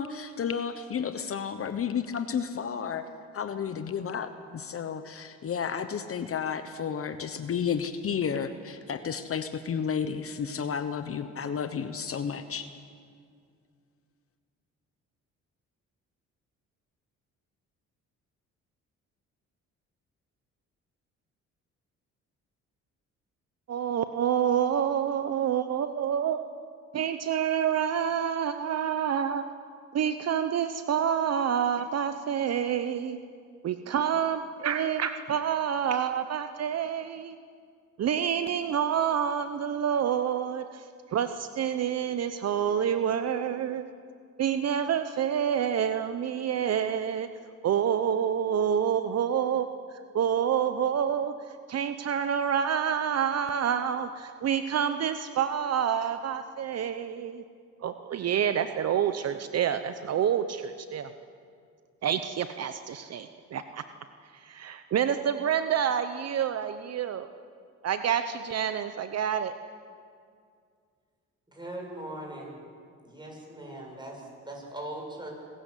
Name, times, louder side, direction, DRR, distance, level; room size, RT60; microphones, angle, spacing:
voice 1, 0.0-12.7, left 7 dB, 50° left, 10 dB, 1.0 m, -32 dB
voice 2, 23.7-26.5 26.9-29.5 29.9-33.2 33.6-37.4 38.0-43.8 44.4-47.3 47.6-49.8 50.1-57.4 57.8-61.1 62.0-63.8 64.3-67.3 67.8-69.5, right 8 dB, 55° right, 10 dB, 0.9 m, -28 dB
voice 3, 71.5-72.6 73.0-75.3, right 1 dB, 15° right, 0 dB, 7.3 m, -40 dB
25.5 x 14.0 x 8.3 m, 2.2 s
cardioid pair, 90°, 30 cm